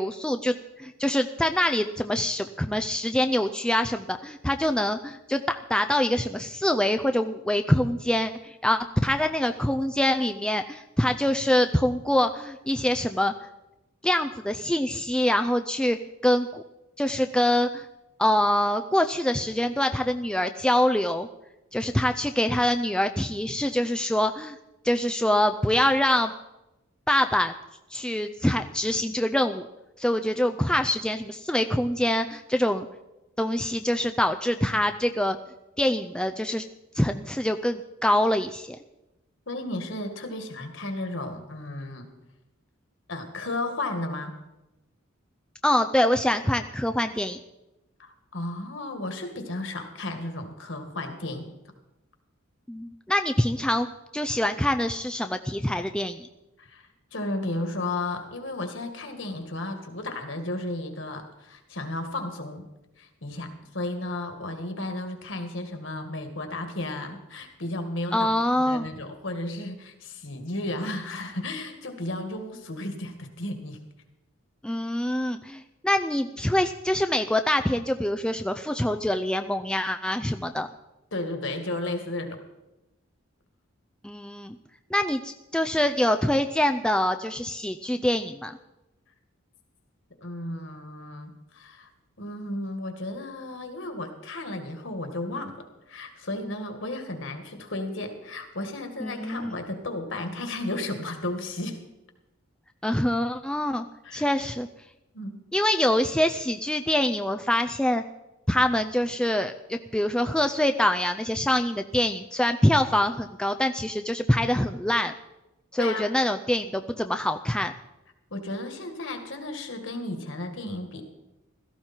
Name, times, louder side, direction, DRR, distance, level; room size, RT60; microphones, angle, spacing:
voice 1, 0.0-13.3 14.0-16.0 16.2-16.6 17.0-17.9 18.2-21.3 21.7-24.6 24.8-26.3 27.1-27.5 27.9-29.7 30.0-32.9 33.4-35.4 35.8-36.6 36.9-38.8 45.6-47.4 52.7-53.9 54.1-56.3 68.1-68.9 74.6-80.7 84.0-84.6 84.9-88.6 99.0-99.6 102.8-103.8 104.1-104.7 105.5-108.0 108.5-115.1 115.7-117.7, left 1 dB, 5° left, 6 dB, 0.4 m, -25 dB
voice 2, 39.5-42.1 43.1-44.4 48.0-51.5 56.6-56.8 57.1-62.7 63.0-68.3 68.7-73.8 81.1-82.4 90.2-91.9 92.2-95.6 95.9-101.8 104.0-104.2 105.1-105.4 115.8-116.1 118.3-121.1, left 2 dB, 60° left, 6 dB, 2.1 m, -33 dB
16.5 x 14.0 x 4.5 m, 0.96 s
head